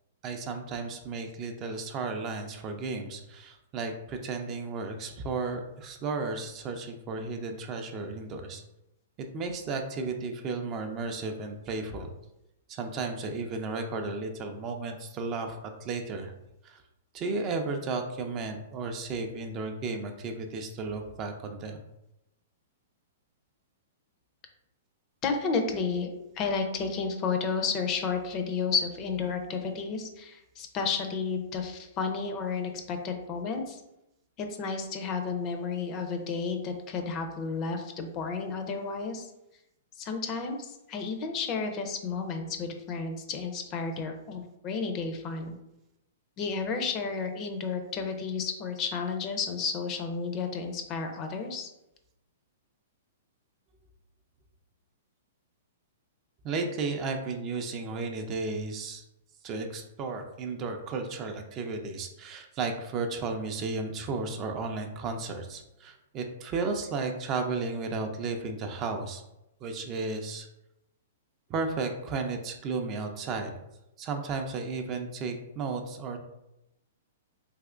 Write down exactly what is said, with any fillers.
I sometimes make little storylines for games, like pretending we're explore, explorers searching for hidden treasure indoors. It makes the activity feel more immersive and playful. Sometimes I even record a little moments to laugh at later. Do you ever document or save indoor game activities to look back on them? Definitely, I like taking photos or short videos of indoor activities, especially the funny or unexpected moments. It's nice to have a memory of a day that could have left boring otherwise. Sometimes I even share these moments with friends to inspire their own rainy day fun. Do you ever share your indoor activities or challenges on social media to inspire others? Lately, I've been using rainy days to explore indoor cultural activities like virtual museum tours or online concerts. It feels like traveling without leaving the house, which is perfect when it's gloomy outside. Sometimes I even take notes or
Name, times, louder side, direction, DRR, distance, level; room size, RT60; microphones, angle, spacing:
voice 1, 0.2-8.6 9.2-12.1 12.7-16.3 16.6-16.8 17.1-21.8 56.4-59.0 59.4-69.2 69.6-70.5 71.5-73.5 74.0-76.2, right 3 dB, 35° right, 5 dB, 0.4 m, -34 dB
voice 2, 25.2-26.1 26.3-33.8 34.4-39.3 40.0-45.5 46.4-51.7, left 5 dB, 35° left, 5 dB, 0.5 m, -32 dB
3.3 x 3.0 x 2.4 m, 0.88 s
hypercardioid pair, 130°, 0 cm